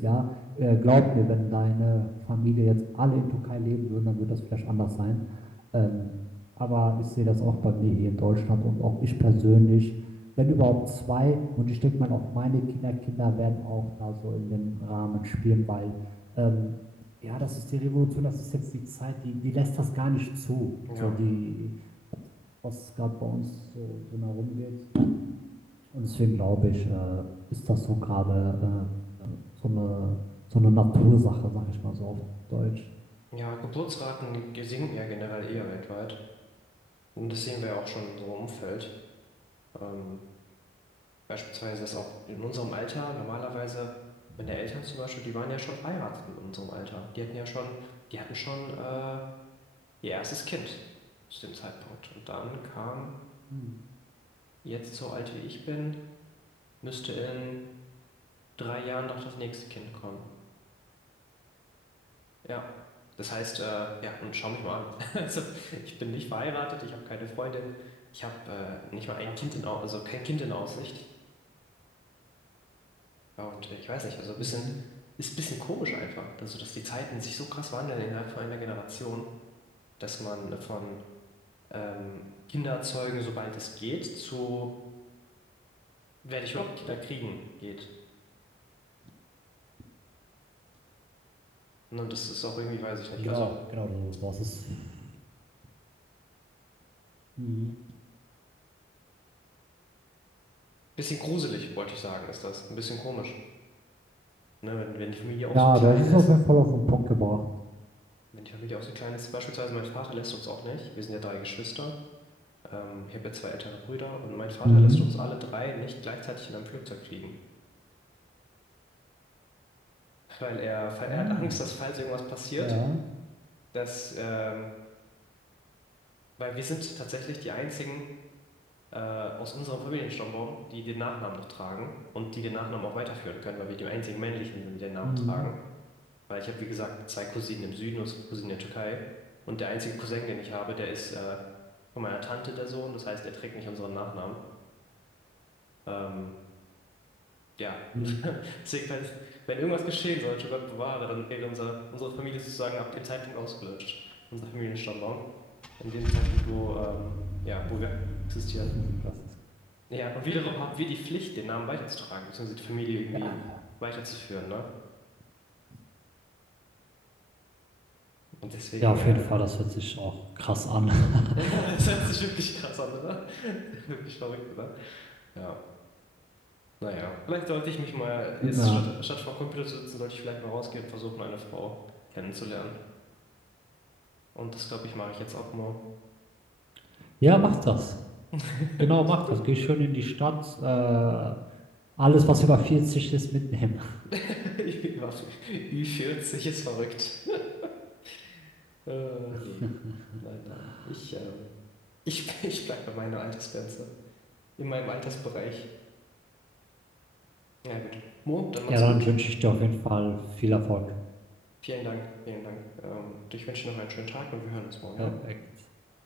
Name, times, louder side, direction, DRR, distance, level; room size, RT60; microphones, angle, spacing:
voice 1, 0.0-5.2 5.7-6.1 6.6-9.9 10.4-15.9 16.3-16.7 17.2-20.7 21.0-21.7 22.6-23.5 23.7-25.1 25.9-27.2 27.5-28.9 29.2-29.4 29.6-30.2 30.5-32.2 32.5-32.7 53.5-53.7 69.2-69.4 74.4-74.8 93.2-95.1 97.4-97.8 105.5-107.4 114.6-115.0 121.1-121.6 122.6-123.0 135.0-135.5 147.9-148.2 158.6-159.2 163.2-163.6 168.8-172.1 178.4-178.8 187.0-188.0 188.8-191.4 192.0-194.0 199.6-199.9 200.5-200.9 208.7-210.8 215.0-215.3, right 1 dB, 30° right, 7 dB, 1.0 m, -25 dB
voice 2, 33.3-36.1 37.2-38.9 39.7-40.2 41.3-43.9 44.4-49.2 50.0-50.8 51.3-52.0 52.3-53.1 54.6-55.9 56.8-57.6 58.6-60.2 62.5-62.6 63.2-71.0 73.4-74.6 75.2-79.2 80.0-81.0 81.7-82.2 82.5-84.7 86.2-87.9 91.9-93.5 101.0-103.3 104.6-106.3 108.3-111.9 112.6-117.3 120.3-122.8 123.7-124.7 126.4-128.0 128.9-135.5 136.3-139.0 139.5-141.4 141.9-144.4 145.9-146.3 147.6-155.2 155.8-157.1 157.4-158.0 158.3-158.7 159.9-163.3 163.8-164.7 168.4-169.4 171.4-175.6 176.8-181.7 182.1-182.7 184.3-185.7 188.3-189.1 194.1-197.4 198.0-198.5 198.9-199.7 200.2-201.5 202.1-203.9 204.6-205.6 207.6-207.9 208.3-209.1 211.6-215.1, left 1 dB, 30° left, 3 dB, 1.5 m, -35 dB
Car / Engine starting / Idling, 155.6-159.1, equal, 5° left, 0.4 m, -31 dB
20.5 x 7.3 x 6.3 m, 1.2 s
head